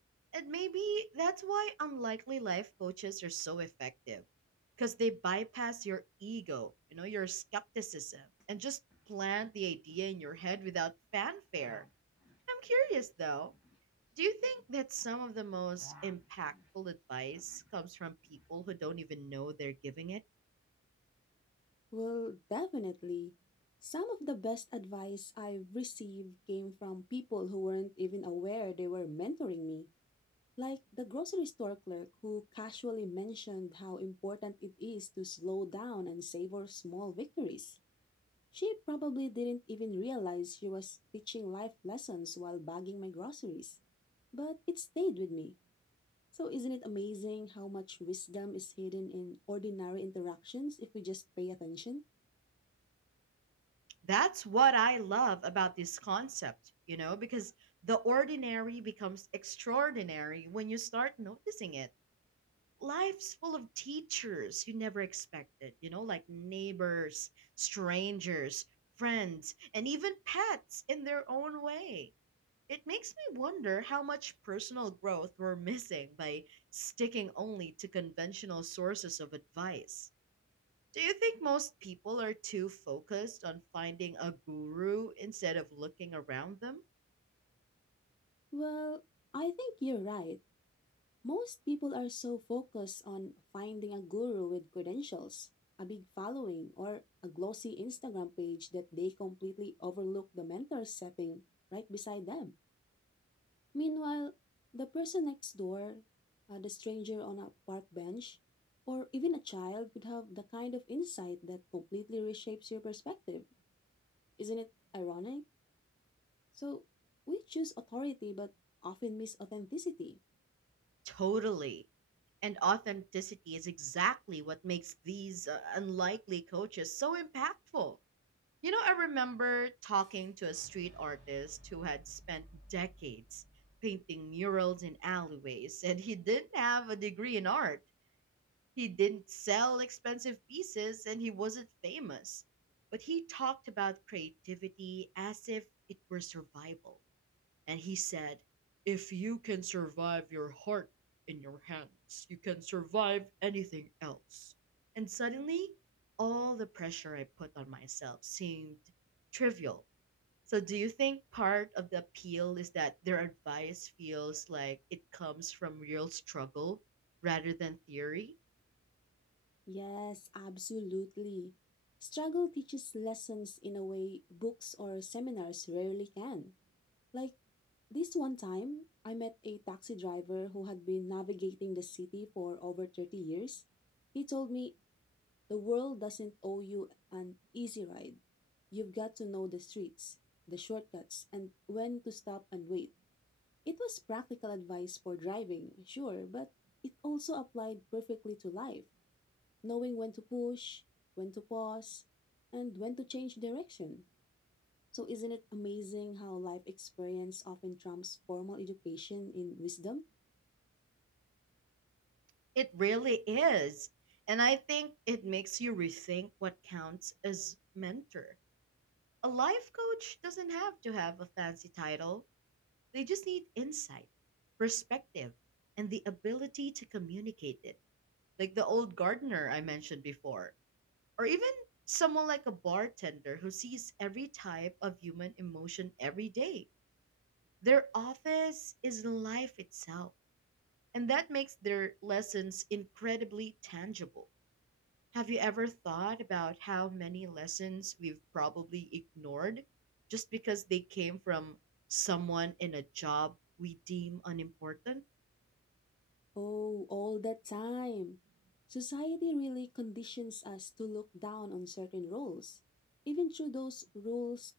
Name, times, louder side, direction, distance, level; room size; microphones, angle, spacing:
voice 1, 0.3-4.2 4.8-8.8 9.1-11.8 12.5-13.5 14.2-18.1 18.5-20.2 54.1-56.5 56.9-57.5 57.8-61.9 62.8-67.3 67.6-68.6 69.0-72.1 72.7-80.1 80.9-86.8 121.1-121.8 122.4-128.0 128.6-132.4 132.7-133.4 133.8-137.8 138.8-142.4 143.0-145.6 146.1-147.0 147.7-148.4 148.9-150.9 151.3-154.5 155.0-155.7 156.2-158.8 159.3-159.8 160.5-164.8 165.1-166.8 167.2-168.3 212.6-213.9 214.3-218.3 219.2-222.2 222.9-224.0 224.6-225.3 225.8-227.7 228.4-230.5 231.2-236.6 237.6-240.1 240.9-244.2 245.1-249.6 250.1-251.6 251.9-253.3 253.6-255.0, right 6 dB, 70° right, 0.4 m, -36 dB
sound 1, 8.4-8.5 8.7-9.1 9.4-10.6 11.3-15.2 15.5-17.8 18.0-19.0, equal, 5° right, 0.9 m, -62 dB
voice 2, 21.9-23.3 23.8-29.9 30.6-37.7 38.5-41.0 41.3-43.7 44.3-45.5 46.3-52.0 88.5-89.0 89.3-90.4 91.2-95.5 95.8-101.4 101.7-102.5 103.7-104.3 104.7-106.0 106.5-108.4 108.9-113.4 114.4-114.7 114.9-115.4 116.6-116.8 117.3-118.5 118.8-120.2 169.7-171.5 172.0-176.5 177.1-177.3 177.9-183.6 184.1-184.7 185.5-186.9 187.1-188.2 188.7-190.1 190.5-192.9 193.7-196.5 197.0-198.8 199.6-200.8 201.2-202.0 202.5-204.0 204.9-210.0 256.4-258.2 258.7-262.6 263.1-264.5, left 2 dB, 20° left, 0.4 m, -40 dB
Boom, 130.0-135.9, equal, 35° right, 1.2 m, -60 dB
2.8 x 2.6 x 2.5 m
head